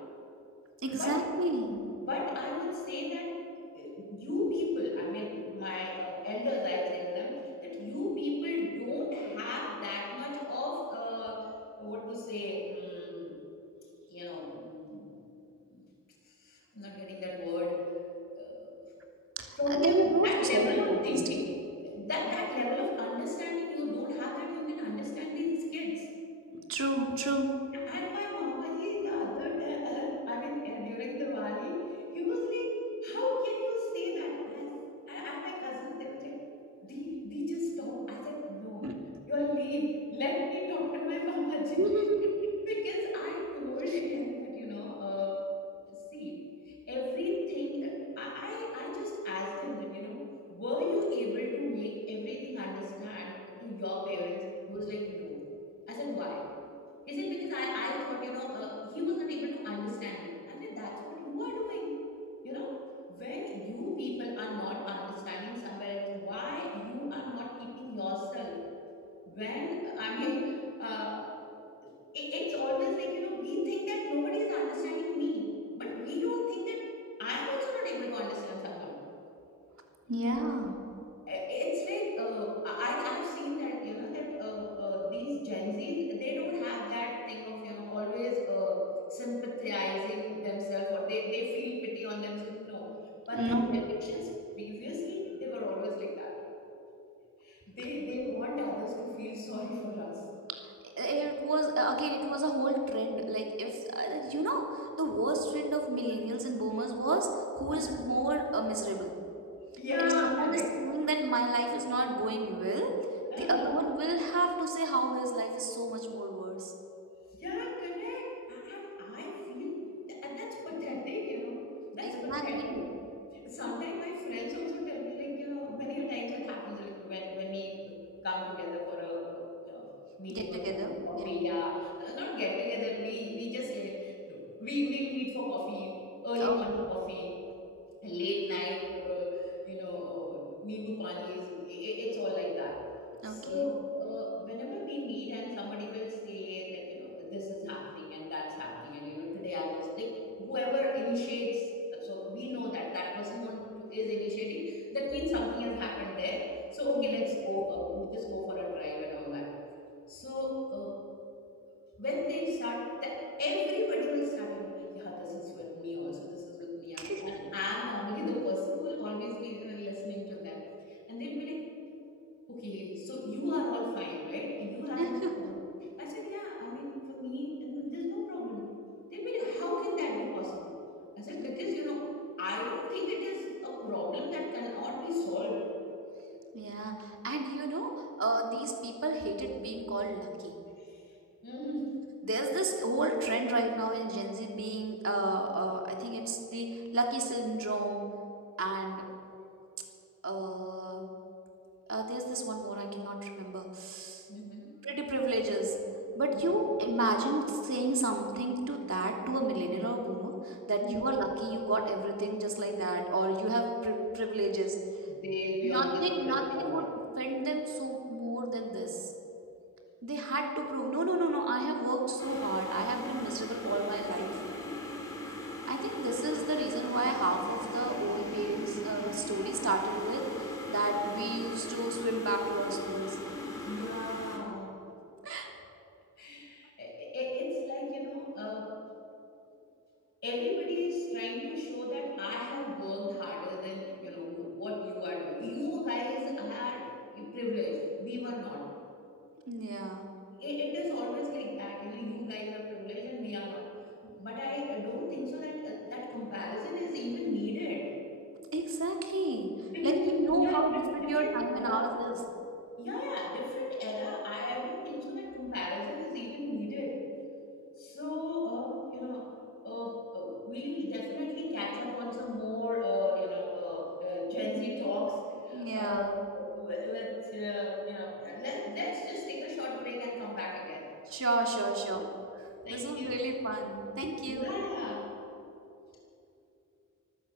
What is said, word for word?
Exactly. But I would say that uh, you people, I mean, my uh, elders, I'd say to them that you people don't have that much of uh, what to say, mm, you know, mm, I'm not getting that word. Uh, Uh, Can you that please tell level me of please? thinking, that that level of understanding, you don't have that. You can understand these kids. True, true. And my Mamaji the other day, I mean, uh, during Diwali, he was like, "How can you say that?" As, and and my cousins, they were like, "Di, Di, just stop." I said, "No, you're late. Let me talk to my Mamaji." Because I told him that, you know, uh, see, everything, I, I I just asked him that, you know, were you able to make everything understand to your parents? He was like, no. I said, why? He said, because I, I thought, you know, uh, he was not able to understand me. I said, that's what you are doing. You know, when you people are not understanding somewhere else, why you are not keeping yourself? When, I mean, uh, it, it's always like, you know, we think that nobody is understanding me, but we don't think that I'm also not able to understand someone. Yeah. I- It's like, uh, I, I've seen that, you know, that uh, uh, these Gen Zs, they don't have that thing of, you know, always uh, sympathizing themselves, or they, they feel pity on themselves. No. But their Mm. generations previously, they were always like that. They, they want others to feel sorry for us. It was again, it was a whole trend. Like, if uh, you know, the worst trend of millennials and boomers was who is more uh, miserable. If Yeah, someone is correct. saying that my life is not going well, the other Uh-huh. one will have to say how his life is so much more worse. Yeah, correct. And I feel that that's pathetic, you know. That's pathetic. Exactly. Sometimes my friends also tell me, like, you know, many a times it happens, like, when, when we come together for a, uh, you know, meeting Get or together. something, Yeah. coffee, yeah. Uh, Not get together, we, we just, like, we, we meet for coffee, early morning Okay. coffee, late night, uh, you know, uh, Nimbu Panis, i- it's all like that. Okay. So, uh, whenever we meet and somebody will say that, you know, this is happening and that's happening, and, you know, today I was like, whoever initiates, so we know that that person want to, is initiating, that means something has happened there. So, okay, let's go, uh, we just go for a drive and all that. So, uh, when they start, the, everybody will start, you know, yeah, this is with me also, this is with me also. And I'm normally the person who will always be, you know, listening to them. And they'll be like, okay, so you are all fine, right? You have no problem. I said, yeah, I mean, for me, n- there's no problem. They'll be like, how can that be possible? I said, because, you know, I don't think it is a problem that cannot be solved. Yeah. And you know, uh, these people hated being called lucky. Mm-hmm. There's this whole trend right now in Gen Z being, uh, uh, I think it's the lucky syndrome, and uh, uh, there's this one more I cannot remember. Mm-hmm. Pretty privileges. But you imagine saying something to that to a millennial or boomer, that you are lucky, you got everything just like that, or you have pri- privileges. They'll be always Nothing, offended nothing would about it. offend them so more than this. They had to prove, no, no, no, no, I have worked so hard, I have been miserable all my life. I think this is the reason why half of the old parents' uh, story started with that we used to swim back to our schools. Yeah. I- I- It's like, you know, uh, everybody is trying to show that I have worked harder than, you know, what you are doing. You guys are privileged. We were not. Yeah. It, it is always like that. You know, you guys are privileged and we are not. But I uh, don't think so that uh, that comparison is even needed. Exactly. Like, Because we know we are how in a different your different time and ours era. is. Yeah, yeah, different era. I, I don't think so that comparison is even needed. So, um, you know, uh, uh, we'll definitely catch up on some more, uh, you know, uh, uh, Gen Z talks. Uh, Yeah. with, with uh, you know, let, let's just take a short break and come back again. Sure, sure, sure. This Thank was you. really fun. Thank you. Yeah, yeah.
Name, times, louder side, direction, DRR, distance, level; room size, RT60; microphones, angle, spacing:
voice 1, 0.8-1.7 19.4-20.7 21.1-21.2 26.7-27.5 38.8-38.9 41.8-42.3 80.1-80.7 93.3-93.6 101.0-107.3 107.5-109.1 110.2-113.0 113.3-116.7 122.0-122.9 130.3-131.3 136.4-136.6 143.2-143.7 157.0-157.2 167.0-167.2 175.0-175.3 186.5-190.5 192.2-198.0 198.6-199.1 200.2-201.0 201.9-204.3 204.8-205.7 206.1-214.8 215.6-216.9 217.2-219.0 220.0-224.3 225.7-233.2 235.2-235.5 249.5-250.1 258.5-259.5 259.8-262.2 275.5-276.1 281.1-282.0 282.7-284.5, right 2 dB, 65° right, 2 dB, 3.0 m, -31 dB
voice 2, 1.7-3.4 3.7-11.5 11.8-13.3 14.1-15.2 15.7-15.8 16.4-17.8 18.4-18.7 19.6-21.4 21.8-26.0 27.7-34.8 35.1-36.4 36.8-38.9 39.3-41.8 42.6-45.4 46.1-46.4 46.7-55.4 55.9-56.5 57.1-62.0 62.4-62.8 63.1-68.6 69.3-71.3 71.8-76.9 77.2-79.0 81.3-92.9 93.3-96.4 97.4-100.2 107.7-108.0 109.8-110.7 113.3-113.8 117.4-119.8 120.1-121.6 121.9-122.8 123.4-128.0 128.2-129.9 130.2-136.0 136.2-137.3 138.0-142.8 143.2-153.6 153.9-159.5 160.1-161.0 162.0-170.6 170.9-171.6 172.5-175.6 176.0-178.7 179.1-180.7 181.2-182.1 182.4-185.7 191.4-191.9 204.3-204.7 206.3-206.5 210.8-211.0 215.1-216.8 233.7-234.8 236.2-238.7 240.2-248.7 250.4-253.7 254.2-257.9 259.7-260.7 261.0-261.9 262.8-267.0 267.8-269.3 269.6-276.1 276.3-280.8 281.9-282.0 282.6-283.3 284.3-285.1, left 2 dB, 50° left, -3 dB, 7.2 m, -35 dB
sound 1, 222.2-234.4, left 1 dB, 15° left, 3.4 m, -40 dB
25.0 x 13.5 x 8.6 m, 2.7 s
head